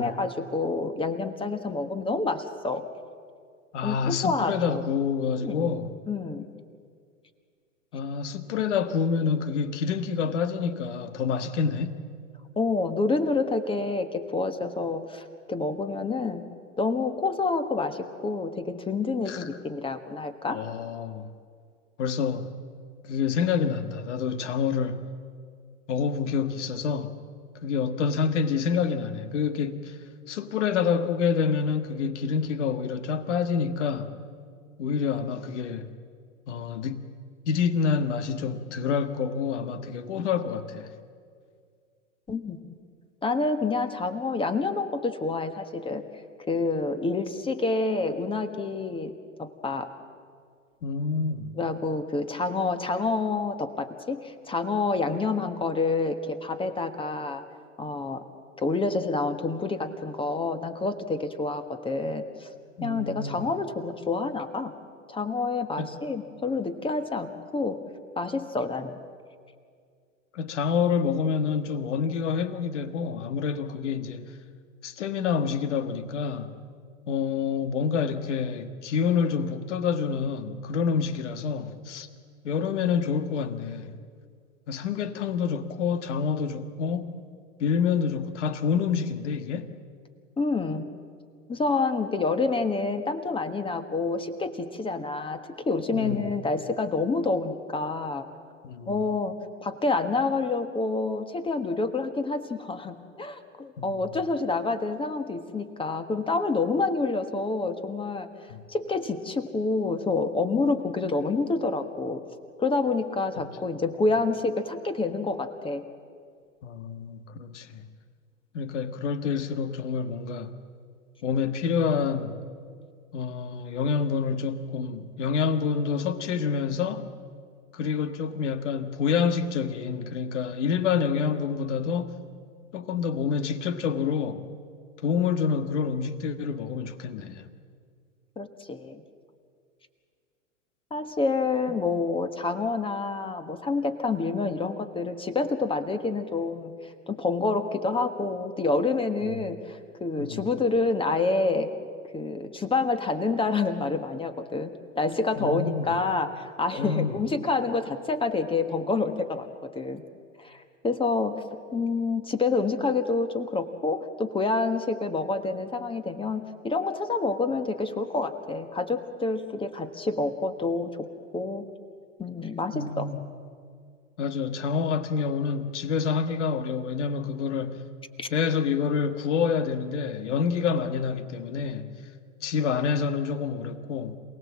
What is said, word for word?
해 가지고 양념장해서 먹으면 너무 맛있어. 너무 아, 숯불에다 고소하고. 음. 구워가지고. 음. 아, 숯불에다 구우면은 그게 기름기가 빠지니까 더 맛있겠네. 어, 노릇노릇하게 이렇게 구워져서 이렇게 먹으면은 너무 고소하고 맛있고 되게 든든해진 느낌이라고나 할까? 어, 벌써 그게 생각이 난다. 나도 장어를 먹어본 기억이 있어서 그게 어떤 상태인지 생각이 나네. 그게 숯불에다가 구게 되면은 그게 기름기가 오히려 쫙 빠지니까 오히려 아마 그게 어, 느, 비릿한 맛이 좀 덜할 거고 아마 되게 고소할 것 같아. 음. 나는 그냥 장어 양념한 것도 좋아해, 사실은. 그 일식의 운하기 덮밥이라고 음, 그 장어, 장어 덮밥이지? 장어 양념한 거를 이렇게 밥에다가, 어, 이렇게 올려져서 나온 돈부리 같은 거, 난 그것도 되게 좋아하거든. 그냥 내가 장어를 음. 조- 좋아하나 봐. 장어의 그, 맛이 별로 느끼하지 않고 맛있어, 나는. 그 장어를 먹으면은 좀 원기가 회복이 되고 아무래도 그게 이제 스테미나 음식이다 보니까 어, 뭔가 이렇게 기운을 좀 북돋아주는 그런 음식이라서 여름에는 좋을 것 같네. 삼계탕도 좋고, 장어도 좋고, 밀면도 좋고, 다 좋은 음식인데, 이게? 음. 우선 그 여름에는 땀도 많이 나고 쉽게 지치잖아. 특히 음, 요즘에는 날씨가 너무 더우니까 음, 어 밖에 안 나가려고 최대한 노력을 하긴 하지만 어 음, 어쩔 수 없이 나가야 되는 상황도 있으니까 그럼 땀을 너무 많이 흘려서 정말 쉽게 지치고 그래서 업무를 보기도 너무 힘들더라고. 그러다 보니까 그렇지. 자꾸 이제 보양식을 찾게 되는 것 같아. 어, 그렇지. 그러니까 그럴 때일수록 정말 뭔가 몸에 필요한 어, 영양분을 조금, 영양분도 섭취해주면서, 그리고 조금 약간 보양식적인, 그러니까 일반 영양분보다도 조금 더 몸에 직접적으로 도움을 주는 그런 음식들을 먹으면 좋겠네. 그렇지. 사실 뭐 장어나 뭐 삼계탕, 밀면 이런 것들은 집에서도 만들기는 좀, 좀 번거롭기도 하고 또 여름에는 음, 그 음, 주부들은 아예 그 주방을 닫는다라는 말을 많이 하거든. 날씨가 음, 더우니까 아예 음, 음식하는 것 자체가 되게 번거로울 때가 많거든. 그래서 음, 집에서 음식하기도 좀 그렇고 또 보양식을 먹어야 되는 상황이 되면 이런 거 찾아 먹으면 되게 좋을 것 같아. 가족들끼리 같이 먹어도 좋고 음, 맛있어. 음. 맞아. 장어 같은 경우는 집에서 하기가 어려워. 왜냐하면 그거를 계속 이거를 구워야 되는데 연기가 많이 나기 때문에 집 안에서는 조금 어렵고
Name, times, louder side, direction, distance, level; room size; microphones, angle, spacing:
voice 1, 0.0-2.9 3.8-4.8 5.3-5.7 6.1-6.4 12.6-16.5 16.8-20.6 42.3-42.6 43.2-46.0 46.5-49.1 49.4-49.9 51.5-57.4 57.8-58.2 58.6-62.5 62.8-64.7 65.1-67.8 68.2-69.0 90.4-90.9 91.5-98.3 98.9-108.3 108.7-112.2 112.6-115.9 138.4-139.0 140.9-151.7 152.1-160.0 160.4-161.4 161.7-171.1 171.3-171.6 172.2-173.1 178.2-178.3, left 3 dB, 15° left, 1.4 m, -28 dB
voice 2, 3.7-5.9 7.9-12.0 19.3-19.5 20.5-21.3 22.0-22.5 23.1-25.0 25.9-27.2 27.6-30.0 30.3-34.1 34.8-35.9 36.5-37.1 37.5-40.9 50.8-51.5 62.8-63.4 65.8-65.9 70.3-74.3 74.8-76.5 77.1-82.1 82.4-83.9 84.7-87.2 87.6-89.7 95.9-96.2 98.6-99.0 103.8-103.9 108.5-108.6 113.4-113.5 116.6-117.8 118.5-120.5 121.2-122.4 123.1-127.1 127.7-132.2 132.7-134.4 135.0-137.5 149.3-149.4 150.2-150.5 155.4-155.9 156.8-157.1 172.7-173.2 174.2-177.8 178.3-181.9 182.4-184.2, left 6 dB, 60° left, 1.7 m, -27 dB
27.5 x 18.5 x 7.4 m
figure-of-eight pair, 95°, 40 cm